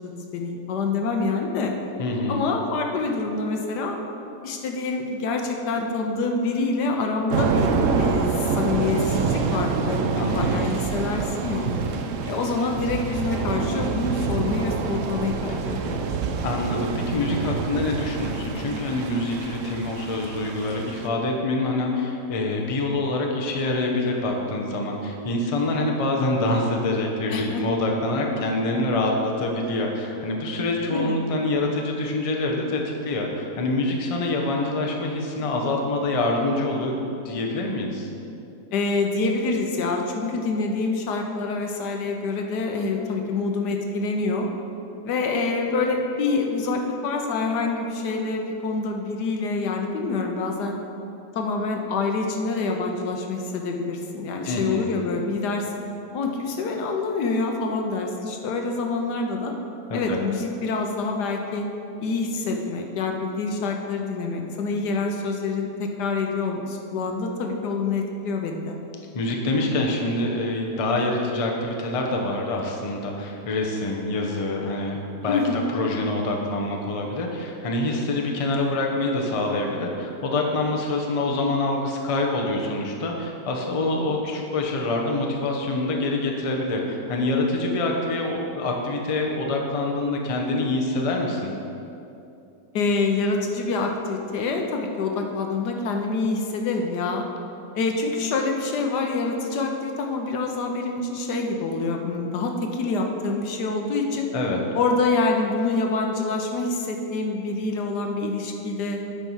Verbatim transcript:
beni falan demem yani de. Ama farklı bir durumda mesela, işte, diyelim ki gerçekten tanıdığım biriyle aramda bir, eee, samimiyetsizlik var. Hani, hâlâ hisselersin ya. E, o zaman direkt yüzüne karşı bunu sormayı ve sorgulamayı tercih ederim. Anladım. Peki müzik hakkında ne düşünüyorsun? Çünkü, hani, müzik ritim, o söz, duyguları ifade etmenin, hani, eee, bir yolu olarak işe yarayabilir baktığın zaman. İnsanlar, hani, bazen dans ederek, ritme odaklanarak kendilerini rahatlatabiliyor. Hani, bu süreç çoğunlukla, hani, yaratıcı düşünceleri de tetikliyor. Hani, müzik sana yabancılaşma hissini azaltmada yardımcı oluyor diyebilir miyiz? Eee, diyebiliriz ya. Çünkü dinlediğim şarkılara vs.ye göre de, eee, tabii ki modum etkileniyor ve, eee, böyle bir uzaklık varsa herhangi bir şeyle, bir konuda biriyle, yani, bilmiyorum bazen tamamen aile içinde de yabancılaşma hissedebilirsin. Yani, Hı şey olur hı. ya, böyle bir dersin, "A, kimse beni anlamıyor ya." falan dersin. İşte, öyle zamanlarda da evet, Evet. müzik biraz daha belki iyi hissetmek, yani, bildiğin şarkıları dinlemek, sana iyi gelen sözlerin tekrar ediyor olması kulağında tabii ki olumlu etkiliyor beni de. Müzik demişken şimdi, eee, daha yaratıcı aktiviteler de var aslında. Resim, yazı, hani, Hı belki de hı. projene odaklanmak olabilir. Hani, hisleri bir kenara bırakmayı da sağlayabilir. Odaklanma sırasında o zaman algısı kayboluyor sonuçta. Aslında o o küçük başarılar da motivasyonunu da geri getirebilir. Hani, yaratıcı bir aktiveye o aktiviteye odaklandığında kendini iyi hisseder misin? Eee, yaratıcı bir aktiviteye tabii ki odaklandığımda kendimi iyi hissederim ya. Eee, çünkü şöyle bir şey var, yaratıcı aktivite ama biraz daha benim için şey gibi oluyor, ımm, daha tekil yaptığım bir şey olduğu için Evet. orada, yani, bunu yabancılaşma hissettiğim biriyle olan bir ilişkide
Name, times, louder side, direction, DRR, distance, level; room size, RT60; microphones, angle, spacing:
voice 1, 0.0-1.8 2.3-4.0 4.4-7.7 8.0-10.1 10.3-11.8 12.3-16.1 27.3-27.6 30.9-31.2 38.7-44.5 45.0-50.8 51.3-55.7 56.1-59.5 59.9-61.7 62.0-68.8 75.3-75.7 92.7-97.3 97.7-104.3 104.7-109.0, left 3 dB, 85° left, 2 dB, 1.4 m, -26 dB
voice 2, 2.0-2.4 10.1-10.5 16.4-38.1 54.4-55.0 59.9-60.2 69.1-75.0 75.2-91.5 104.3-104.6, left 2 dB, 35° left, 0 dB, 0.6 m, -26 dB
Thunder / Rain, 7.3-21.1, right 5 dB, 70° right, 0.8 m, -27 dB
8.7 x 4.6 x 5.6 m, 2.8 s
omnidirectional pair, 1.8 m